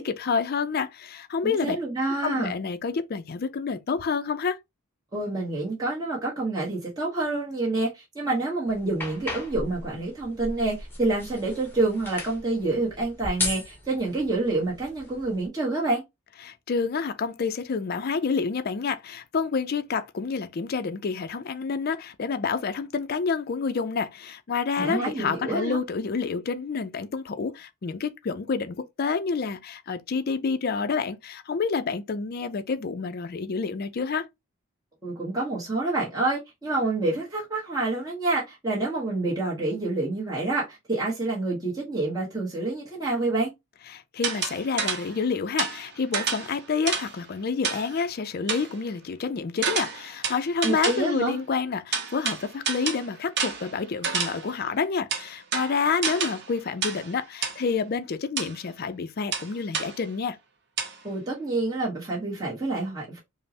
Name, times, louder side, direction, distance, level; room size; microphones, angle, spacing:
voice 1, 0.0-1.8 2.2-4.6 16.4-34.3 43.9-60.4, left 5 dB, 45° left, 0.4 m, -28 dB
voice 2, 1.4-2.5 5.1-16.0 24.8-25.8 35.0-43.5 50.6-51.4 61.0-63.2, right 2 dB, 15° right, 0.9 m, -27 dB
sound 1, 8.7-15.5, left 2 dB, 10° left, 0.9 m, -36 dB
sound 2, 44.2-45.2 45.6-47.2 47.6-48.0 48.5-48.8 49.6-51.2 51.9-54.5 55.1-56.5 56.8-57.1 57.4-57.6 58.4-58.5 59.3-60.0 60.8-61.0, right 6 dB, 50° right, 0.7 m, -30 dB
5.2 x 2.0 x 2.7 m
head